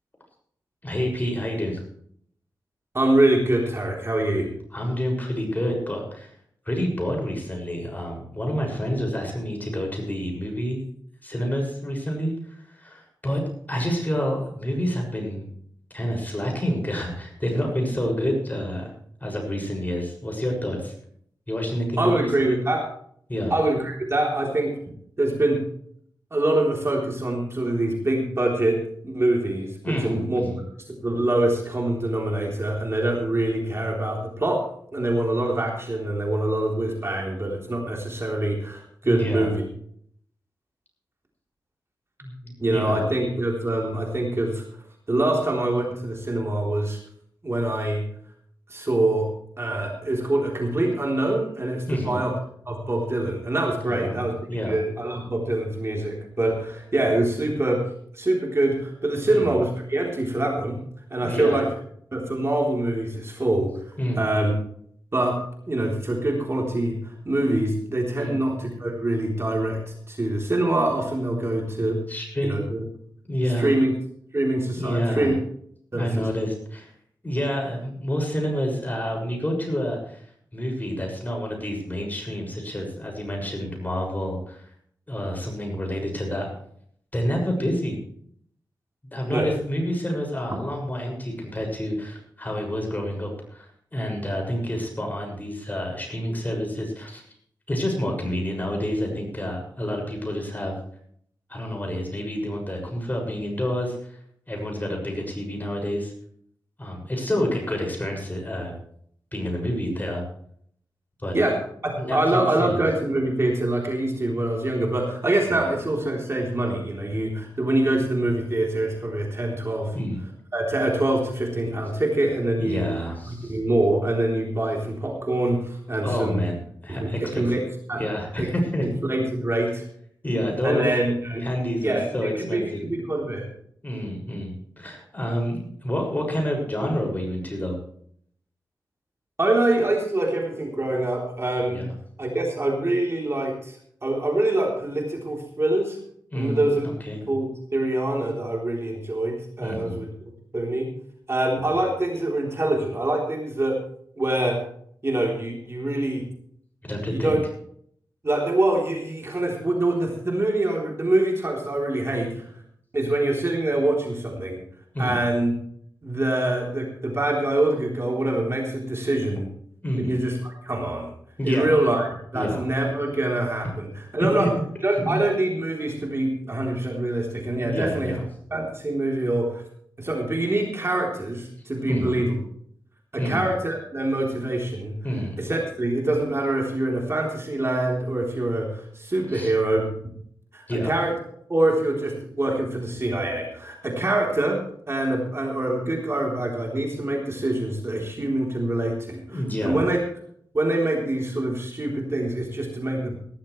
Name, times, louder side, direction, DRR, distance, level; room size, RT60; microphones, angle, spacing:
voice 1, 0.8-1.8 4.7-6.3 6.6-10.8 11.2-12.3 12.7-13.4 13.7-15.5 15.9-18.9 19.2-20.9 21.5-22.6 23.3-23.5 29.8-30.6 39.0-39.5 42.2-43.0 51.9-52.2 53.8-54.8 59.3-59.5 61.2-61.6 64.0-64.3 68.2-68.4 72.1-72.5 73.3-73.7 74.8-75.3 75.9-76.9 77.2-80.2 80.5-84.6 85.1-86.5 87.1-88.0 89.1-97.2 97.7-100.7 101.5-104.1 104.5-106.1 106.8-108.7 109.3-110.2 111.2-111.4 112.0-112.8 115.5-115.7 119.9-120.2 122.6-123.6 126.0-126.6 126.8-127.6 128.0-129.0 130.2-130.9 131.4-132.8 133.8-137.8 141.7-141.9 146.3-147.2 149.6-150.0 156.8-157.4 164.9-165.2 169.8-170.1 171.4-171.7 172.3-172.6 174.4-174.5 175.0-175.2 177.6-178.2 181.8-182.2 183.2-183.5 185.0-185.4 189.3-189.5 190.7-190.9 199.3-199.9, equal, 20° left, 1 dB, 6.6 m, -28 dB
voice 2, 2.9-4.5 22.0-22.8 23.5-24.7 25.2-25.6 26.3-30.4 31.0-34.7 34.9-39.6 42.6-44.6 45.1-47.0 47.4-48.0 48.7-49.3 49.6-52.4 52.7-54.3 54.7-57.9 58.1-60.8 61.1-61.7 62.1-64.5 65.1-65.4 65.7-72.0 72.4-72.8 73.4-73.9 74.3-75.3 75.9-76.3 89.3-89.5 111.3-120.0 120.5-122.9 123.3-126.4 126.9-128.0 128.4-128.5 128.8-129.9 130.6-131.5 131.8-133.5 139.4-141.8 142.2-146.0 146.3-146.8 147.3-150.1 150.5-150.9 151.3-153.8 154.2-154.6 155.0-156.2 157.1-157.4 158.2-162.4 162.9-164.6 165.0-165.5 166.0-169.5 170.0-171.1 171.4-174.5 174.8-178.2 178.5-179.6 180.0-182.4 183.1-185.0 185.4-189.9 190.5-191.1 191.5-194.6 194.9-200.0 200.5-203.2, right 1 dB, 35° right, -1 dB, 3.8 m, -25 dB
18.0 x 13.5 x 3.3 m, 0.64 s
cardioid pair, 65°, 8 cm